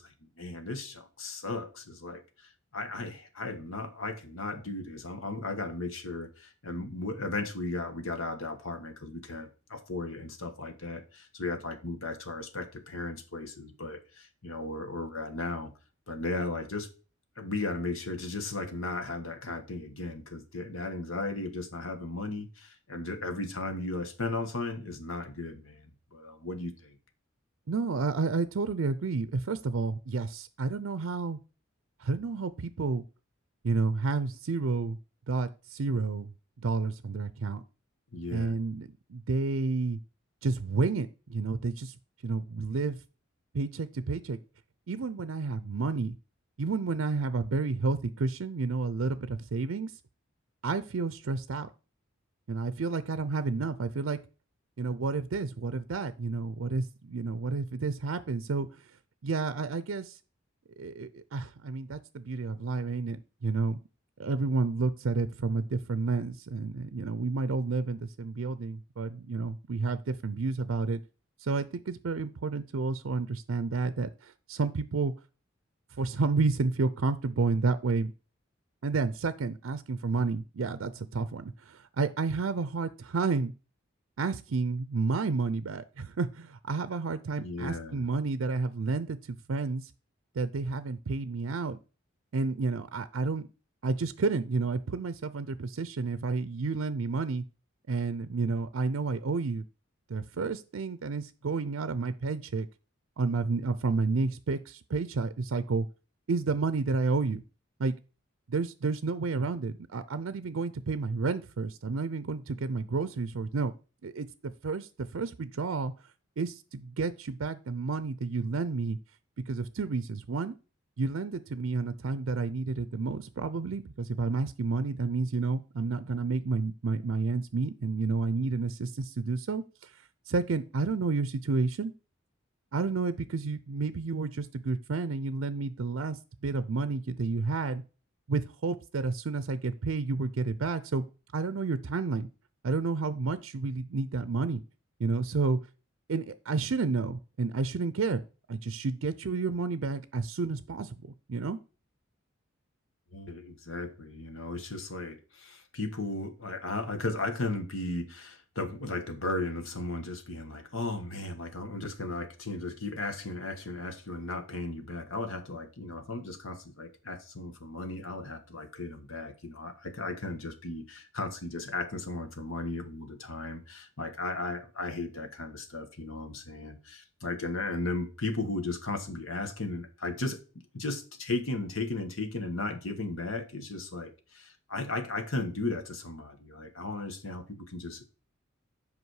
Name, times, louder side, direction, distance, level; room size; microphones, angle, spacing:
voice 1, 0.0-15.7 16.1-16.9 17.4-27.0 38.1-38.6 87.4-88.1 153.1-180.4 180.7-188.1, left 2 dB, 80° left, 1.4 m, -36 dB
voice 2, 27.7-31.4 32.0-33.0 33.6-35.0 35.3-36.3 36.6-37.6 38.3-40.0 40.4-41.9 42.2-43.0 43.5-44.4 44.9-46.1 46.6-49.9 50.6-51.7 52.5-54.2 54.8-58.8 59.2-60.2 60.8-63.8 64.2-71.0 71.4-75.1 76.0-78.1 78.8-83.5 84.2-89.9 90.3-91.8 92.3-93.5 93.8-97.4 97.9-99.6 100.1-102.7 103.2-105.9 106.3-107.4 107.8-107.9 108.5-113.7 114.0-115.9 116.4-119.0 119.5-120.5 121.0-129.9 130.3-131.9 132.7-137.8 138.3-141.0 141.3-142.3 142.6-144.6 145.0-145.6 146.1-148.2 148.5-151.6, right 4 dB, 85° right, 0.5 m, -30 dB
8.1 x 5.3 x 4.7 m
head